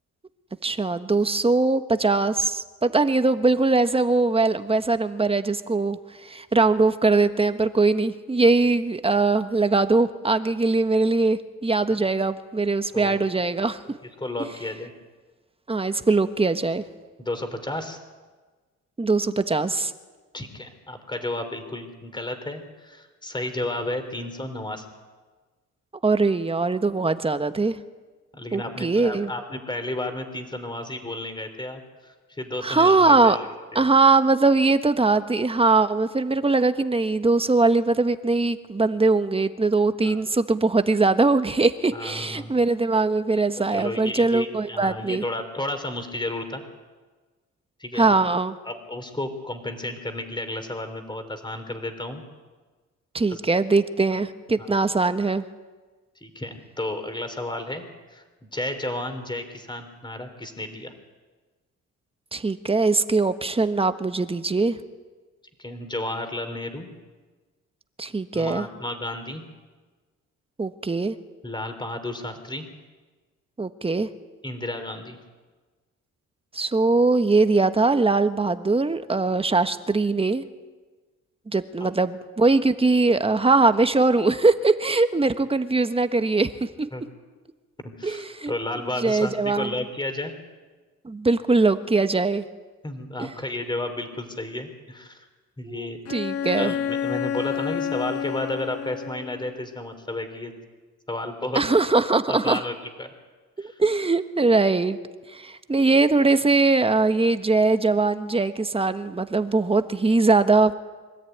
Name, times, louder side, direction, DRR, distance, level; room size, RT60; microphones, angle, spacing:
voice 1, 0.6-13.8 15.7-16.8 19.0-19.9 26.0-27.8 28.5-29.3 32.6-33.4 33.7-45.2 47.9-48.6 53.1-55.4 62.3-64.8 68.0-68.7 70.6-71.2 73.6-74.1 76.5-80.4 81.5-86.9 88.0-88.5 89.0-89.7 91.0-92.4 93.2-93.3 95.6-96.7 101.5-102.6 103.6-105.0 105.3-110.7, right 3 dB, 20° right, 10 dB, 1.3 m, -21 dB
voice 2, 12.9-13.3 14.2-14.9 17.2-18.0 20.3-24.9 28.3-33.4 33.7-33.9 40.0-40.2 41.9-42.5 43.6-46.6 47.8-48.2 48.7-52.2 53.3-53.4 54.6-54.7 56.2-57.8 58.1-60.9 65.6-66.9 68.3-69.4 71.4-72.6 74.4-75.2 81.8-81.9 86.9-87.0 88.0-90.3 92.8-95.3 95.6-96.0 96.5-100.5 101.1-101.6 102.3-103.1 103.6-103.8, left 1 dB, 15° left, 8 dB, 3.6 m, -32 dB
Bowed string instrument, 96.1-99.6, left 8 dB, 55° left, 1.4 m, -29 dB
24.0 x 14.0 x 9.4 m, 1.3 s
cardioid pair, 90°, 30 cm